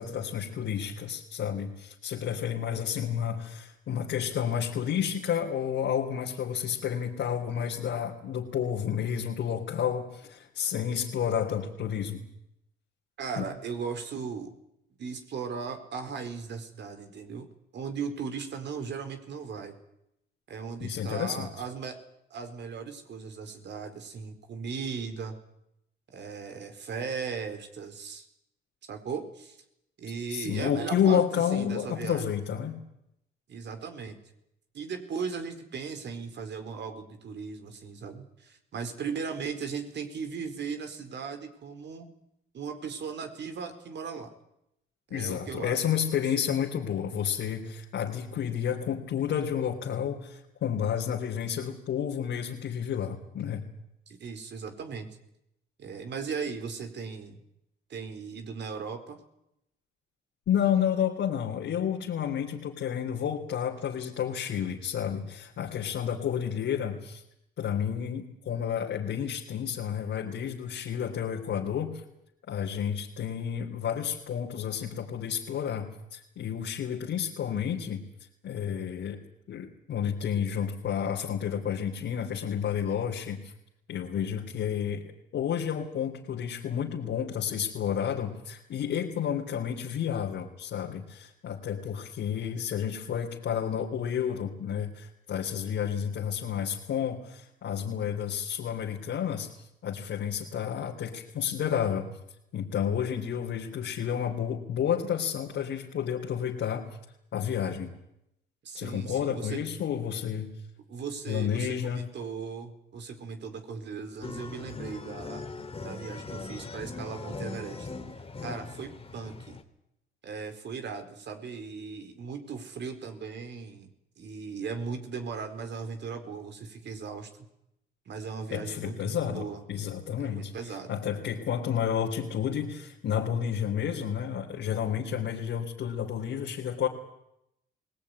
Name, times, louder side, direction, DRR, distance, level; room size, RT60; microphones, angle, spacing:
voice 1, 0.0-12.2 13.4-13.5 20.8-21.5 30.3-32.8 45.1-53.7 60.5-67.2 67.6-72.0 72.5-78.0 78.4-79.2 79.5-83.5 83.9-99.5 99.8-102.1 102.5-106.9 107.3-107.9 108.7-110.5 111.3-112.1 128.5-130.5 130.9-136.9, left 8 dB, 70° left, -1 dB, 3.4 m, -30 dB
voice 2, 13.2-14.5 15.0-17.5 17.7-19.8 20.5-22.0 22.3-25.4 26.1-28.3 28.9-29.6 30.0-32.4 33.5-34.2 34.7-42.1 42.5-44.3 45.1-45.8 46.3-46.5 54.1-55.2 55.8-57.4 57.9-59.2 108.6-109.6 110.9-115.5 115.8-117.9 118.4-119.6 120.2-127.5 128.1-129.6 130.2-131.0, right 5 dB, 60° right, 7 dB, 4.3 m, -37 dB
sound 1, 114.2-119.6, left 4 dB, 30° left, 2.8 m, -40 dB
22.5 x 18.5 x 9.8 m, 0.80 s
cardioid pair, 90°, 20 cm